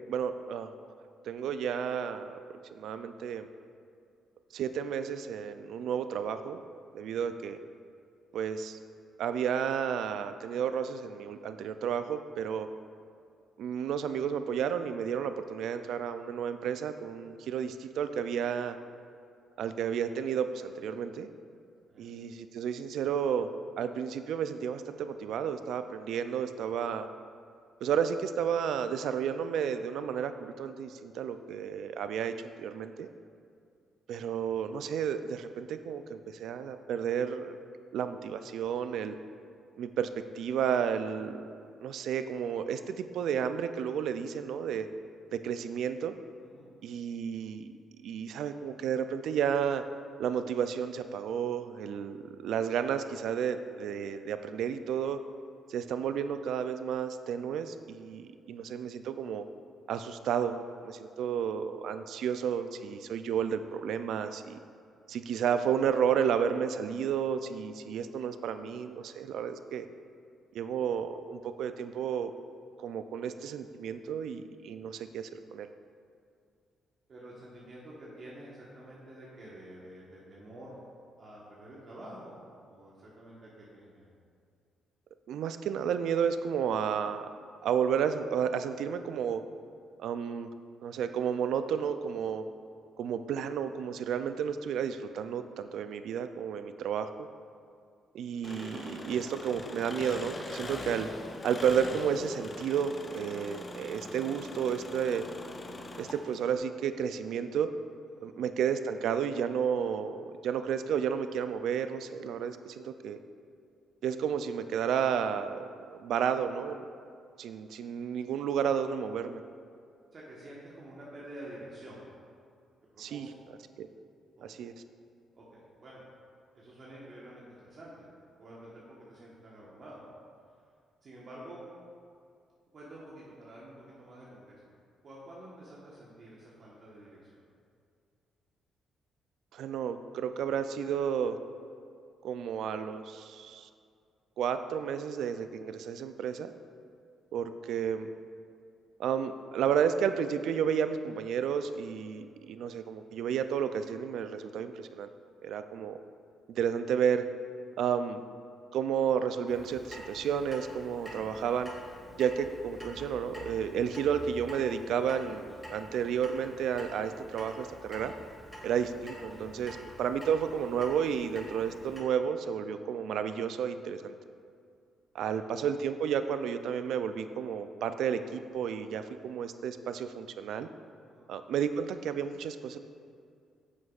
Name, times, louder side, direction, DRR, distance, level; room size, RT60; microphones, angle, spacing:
voice 1, 0.1-0.7 1.2-2.4 2.7-3.5 4.5-6.6 6.9-7.6 8.3-8.8 9.2-12.7 13.6-18.8 19.6-21.3 22.0-23.5 23.8-27.1 27.8-33.1 34.1-37.6 37.9-39.2 39.8-40.1 40.4-44.9 45.3-46.1 46.8-47.7 48.0-49.8 50.2-52.2 52.4-55.2 55.7-59.4 59.9-64.6 65.1-69.9 70.5-72.3 72.8-75.7 85.3-87.3 87.6-89.4 90.0-90.5 90.8-92.4 93.0-97.3 98.1-101.1 101.4-105.2 106.0-107.7 108.2-113.2 114.0-115.6 115.9-116.9 117.4-119.4 123.0-123.3 123.8-123.9 124.4-124.7 139.5-141.4 142.2-143.7 144.4-146.5 147.3-148.1 149.0-155.1 155.4-156.0 156.5-157.2 157.8-158.2 158.7-161.7 162.2-168.1 168.6-174.1 175.1-180.7 181.3-182.8, right 8 dB, 75° right, 10 dB, 0.3 m, -32 dB
voice 2, 46.4-46.7 77.1-80.8 81.2-84.1 108.1-108.4 120.1-122.0 122.9-123.3 124.4-124.7 125.3-126.0 126.5-128.1 128.4-130.0 130.5-130.6 131.0-131.6 132.7-134.6 135.0-137.4 168.6-168.7 175.1-175.4 181.0-181.3, right 1 dB, 50° right, -6 dB, 1.2 m, -49 dB
Engine, 98.4-106.6, left 2 dB, 30° left, 0.6 m, -42 dB
Clock, 159.5-172.0, equal, 5° right, 1.7 m, -48 dB
9.2 x 6.3 x 2.4 m, 2.3 s
cardioid pair, 90°, 0 cm